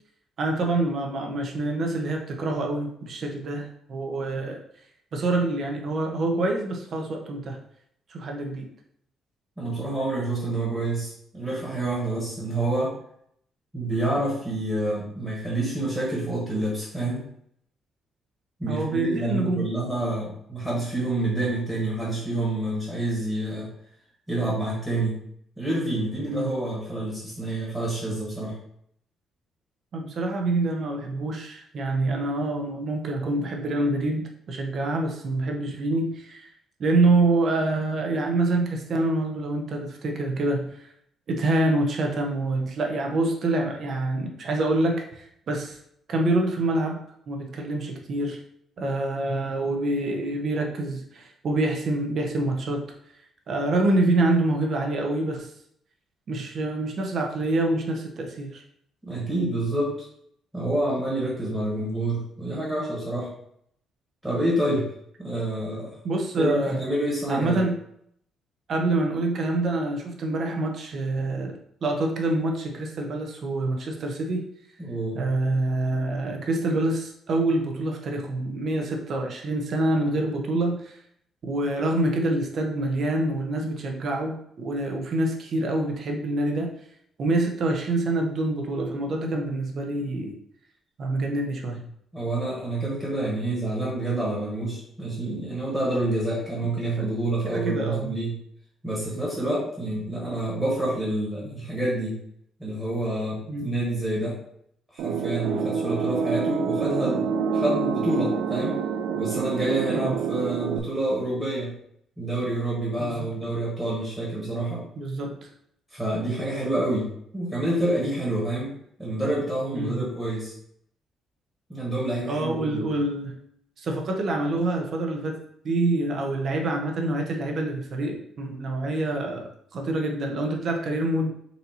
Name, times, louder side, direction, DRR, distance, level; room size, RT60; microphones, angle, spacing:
voice 1, 0.4-4.6 5.1-7.6 8.1-8.7 18.7-19.7 26.2-26.6 29.9-36.5 36.8-40.9 41.3-45.8 46.1-48.4 48.8-52.8 53.5-55.5 56.3-58.6 66.0-66.8 67.3-67.8 68.7-74.4 75.1-81.0 81.4-86.7 87.2-90.3 91.0-91.9 97.0-97.1 97.4-98.2 103.5-103.7 109.9-110.2 113.0-113.3 115.0-115.5 119.7-120.1 122.2-123.4 123.8-125.4 125.6-131.3, right 2 dB, 45° right, 2 dB, 0.7 m, -26 dB
voice 2, 9.6-12.9 13.7-17.2 18.6-23.7 24.3-25.2 25.6-28.5 59.0-59.9 60.5-63.3 64.2-64.9 65.2-66.0 66.3-67.6 74.8-75.2 92.1-98.3 98.8-102.2 102.6-104.4 104.9-107.3 107.5-108.8 109.1-111.7 112.2-114.8 115.9-118.7 119.0-120.5 121.7-122.9, right 1 dB, 5° right, -6 dB, 1.4 m, -28 dB
sound 1, 105.0-110.8, right 6 dB, 80° right, 0.3 m, -27 dB
4.1 x 2.7 x 4.1 m, 0.70 s
cardioid pair, 165°, 0 cm